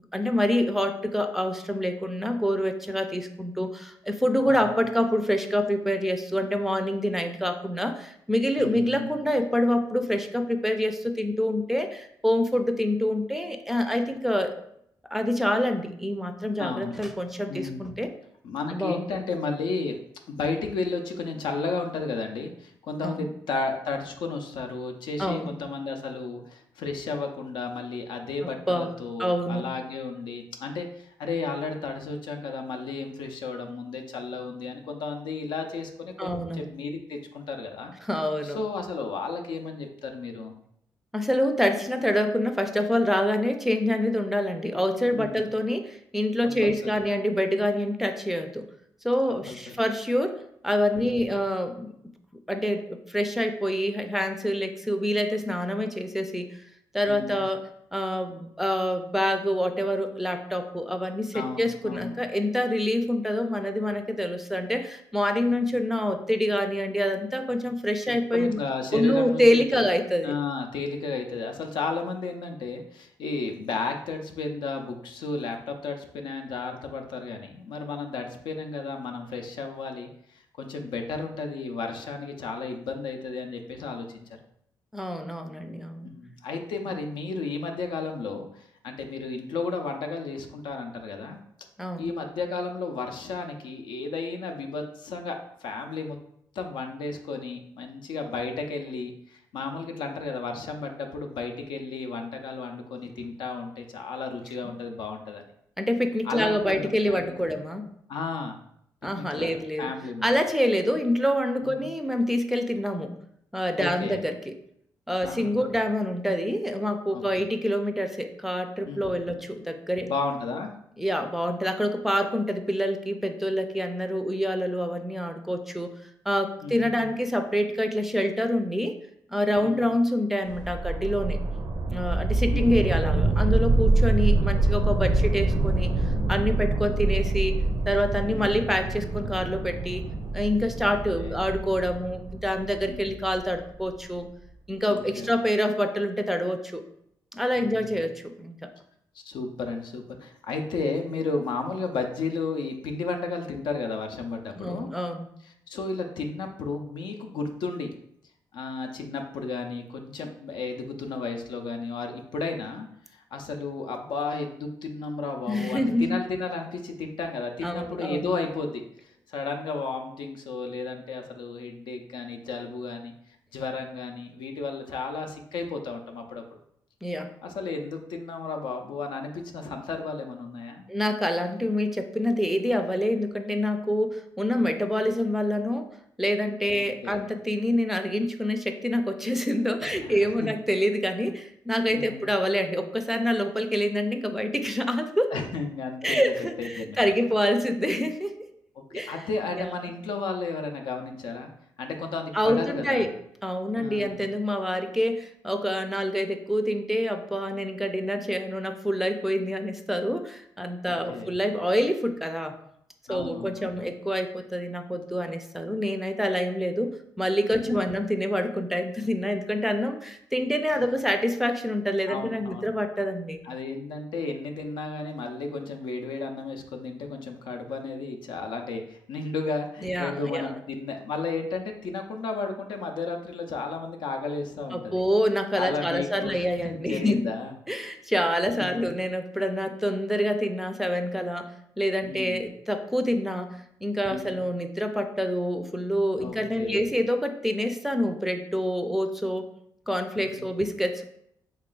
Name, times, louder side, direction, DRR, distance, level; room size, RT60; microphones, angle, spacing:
voice 1, 0.1-14.5 15.1-18.1 18.7-19.2 23.0-23.3 25.2-25.6 28.4-28.9 29.2-29.7 36.2-36.7 38.0-38.6 41.1-48.7 49.0-51.9 52.5-56.6 56.9-68.6 68.9-70.3 84.9-86.1 91.8-92.1 105.8-107.9 109.0-109.9 110.2-113.1 113.5-114.5 115.1-120.1 121.0-125.9 126.3-129.0 129.3-131.4 131.9-137.6 137.9-140.1 140.3-144.3 144.7-146.8 147.3-148.7 154.6-155.3 165.5-166.2 167.6-168.3 177.0-177.3 180.9-185.9 186.2-195.3 196.0-198.3 198.9-199.2 199.5-199.7 202.3-203.1 203.4-212.5 213.1-223.4 229.8-230.5 234.7-237.3 237.7-249.5 249.9-251.0, equal, 5° right, 6 dB, 0.4 m, -26 dB
voice 2, 4.4-4.8 8.6-9.1 16.6-17.0 17.5-17.9 18.4-19.9 20.3-37.9 38.4-40.5 45.1-45.5 46.4-47.0 49.3-49.6 51.0-51.3 57.1-57.4 61.3-62.2 68.3-69.8 70.2-84.3 86.0-91.4 92.0-96.2 96.6-105.4 106.2-107.4 108.1-108.6 109.1-110.3 111.6-111.9 113.8-114.2 115.2-115.7 117.1-117.4 118.9-119.4 120.0-120.7 126.6-127.1 129.6-129.9 132.5-133.0 138.3-138.6 141.2-141.3 142.9-143.0 144.9-145.3 147.6-148.1 149.1-154.9 155.7-157.9 158.5-162.9 163.1-173.1 173.5-176.6 177.4-180.9 186.7-187.2 189.8-190.5 191.9-192.3 195.3-197.0 198.8-201.5 201.8-203.1 203.8-204.2 211.1-211.3 213.1-213.7 217.6-217.9 220.7-220.8 222.1-222.7 223.4-235.0 235.6-237.5 238.5-238.9 242.1-242.5 244.1-244.4 246.2-246.9 250.2-250.5, left 4 dB, 80° left, 5 dB, 0.4 m, -33 dB
sound 1, 130.5-143.6, right 2 dB, 70° right, 0.5 m, -25 dB
3.1 x 2.3 x 3.8 m, 0.71 s
cardioid pair, 75°, 8 cm